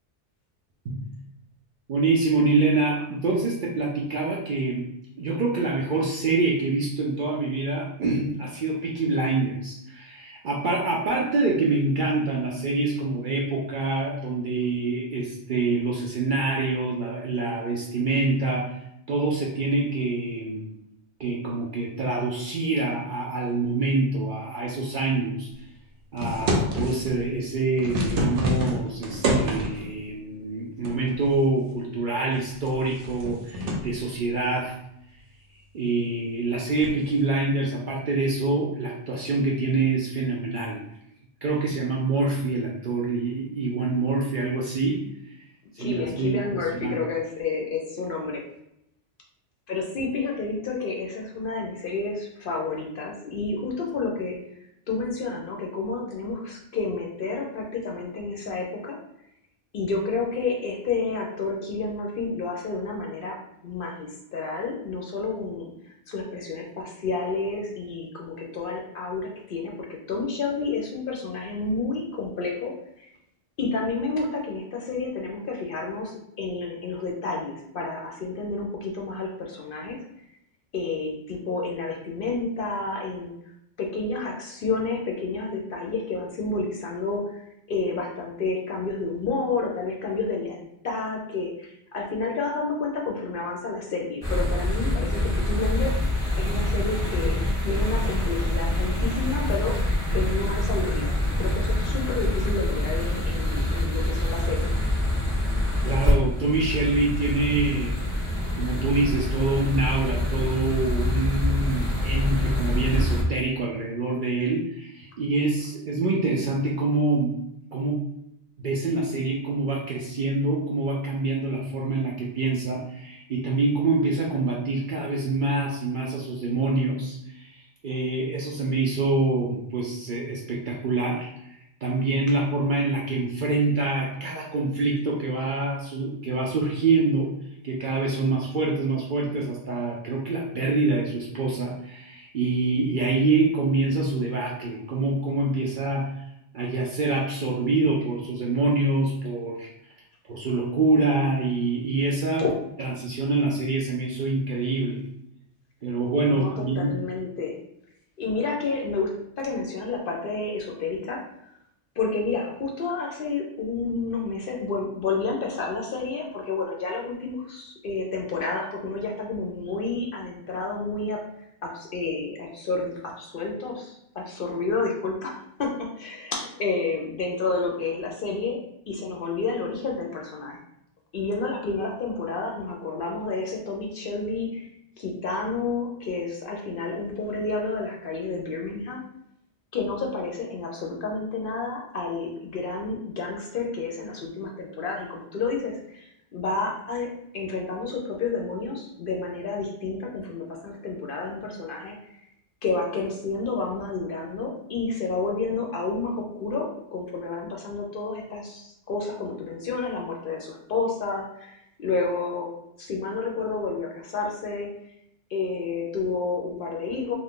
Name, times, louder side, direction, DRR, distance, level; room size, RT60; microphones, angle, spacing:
voice 1, 1.9-4.9 5.2-18.7 19.1-20.7 21.2-25.5 26.1-34.7 35.7-40.8 41.4-45.0 45.8-47.0 105.8-108.0 108.6-117.4 117.7-118.1 118.6-131.3 131.8-137.3 137.6-146.1 146.5-149.7 150.3-152.4 152.8-155.0 155.8-156.9, right 3 dB, 60° right, -2 dB, 0.6 m, -26 dB
sound 1, 26.2-27.1 27.6-29.9 30.8-31.4 31.7-31.8 32.4-33.9 36.8-37.0, right 1 dB, 75° right, 0.9 m, -27 dB
voice 2, 45.8-48.4 49.7-54.4 54.9-59.0 59.7-63.4 63.6-73.1 73.6-80.0 80.7-83.3 83.8-87.4 87.7-95.9 96.4-99.8 100.1-104.7 152.4-152.5 156.3-157.5 158.2-159.1 159.4-161.2 162.0-171.2 171.6-178.6 178.9-180.6 181.1-184.7 185.0-189.0 189.7-202.2 202.6-212.5 212.8-214.7 215.3-217.1, left 4 dB, 60° left, 0 dB, 0.6 m, -30 dB
Marylebone - Taxis outside station, 94.2-113.2, left 1 dB, 5° left, 0.8 m, -25 dB
2.5 x 2.5 x 3.5 m, 0.77 s
omnidirectional pair, 1.2 m